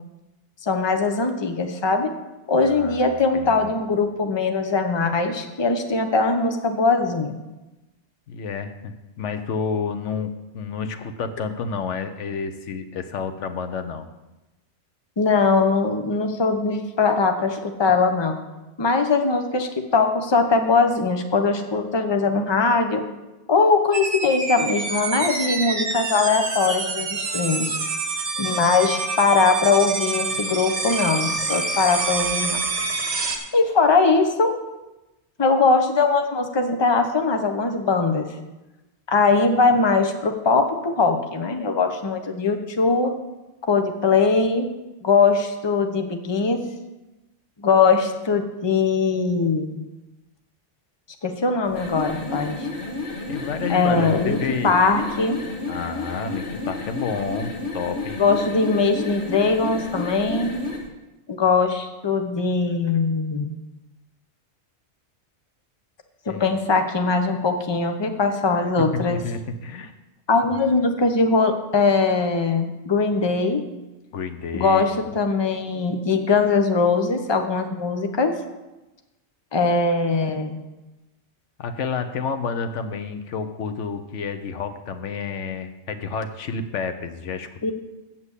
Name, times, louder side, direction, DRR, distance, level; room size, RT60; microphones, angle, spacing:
voice 1, 0.6-2.1 2.5-7.4 15.2-18.4 18.8-23.0 23.5-27.8 28.4-32.6 33.5-34.6 35.4-38.3 39.1-43.2 43.7-44.7 45.0-46.6 47.6-49.8 51.2-52.7 53.7-54.4 54.6-55.4 58.2-60.6 61.3-63.5 66.3-69.3 70.3-73.6 74.5-78.3 79.5-80.6 87.6-87.7, left 4 dB, 25° left, 5 dB, 0.8 m, -21 dB
voice 2, 2.6-3.1 3.3-3.7 8.3-14.1 53.3-54.7 55.7-58.2 66.3-66.4 68.9-69.9 74.1-74.8 81.6-87.7, left 5 dB, 85° left, 9 dB, 1.1 m, -30 dB
sound 1, 23.9-33.4, right 3 dB, 80° right, 1.7 m, -27 dB
sound 2, 51.7-60.9, left 3 dB, 65° left, 1.9 m, -31 dB
7.4 x 7.0 x 8.1 m, 1.0 s
omnidirectional pair, 1.2 m